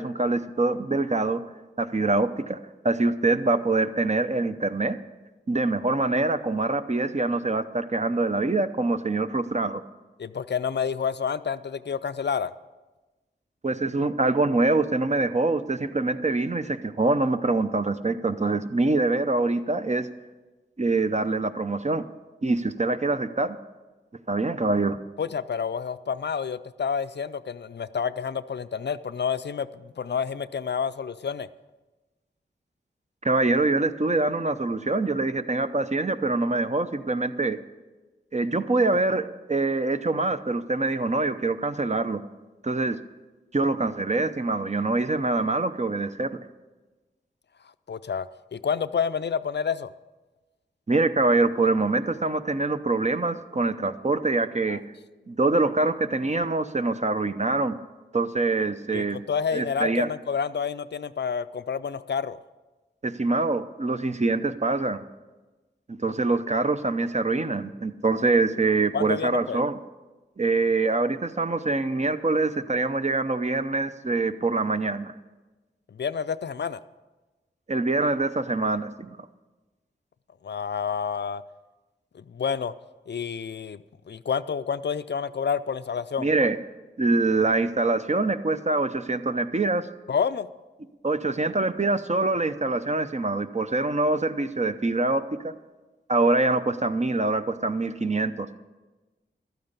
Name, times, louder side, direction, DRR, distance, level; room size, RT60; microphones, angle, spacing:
voice 1, 0.0-1.4 1.8-2.6 2.8-5.0 5.5-9.8 13.6-20.1 20.8-22.0 22.4-23.6 24.3-25.0 33.2-37.6 38.3-42.2 42.6-43.0 43.5-46.4 50.9-54.8 55.3-57.7 58.1-59.2 59.5-60.1 63.0-65.1 65.9-69.8 70.4-75.1 77.7-79.2 86.2-86.6 87.0-89.8 91.0-95.5 96.1-98.5, right 3 dB, 40° right, 10 dB, 0.7 m, -24 dB
voice 2, 10.2-12.5 25.2-31.5 47.9-48.3 48.5-49.9 54.7-54.8 58.9-62.4 68.9-69.6 75.9-76.8 80.4-81.4 82.1-82.7 83.1-86.3 90.1-90.5, left 6 dB, 65° left, 14 dB, 0.4 m, -29 dB
12.0 x 9.3 x 6.7 m, 1.2 s
wide cardioid pair, 55°, 19 cm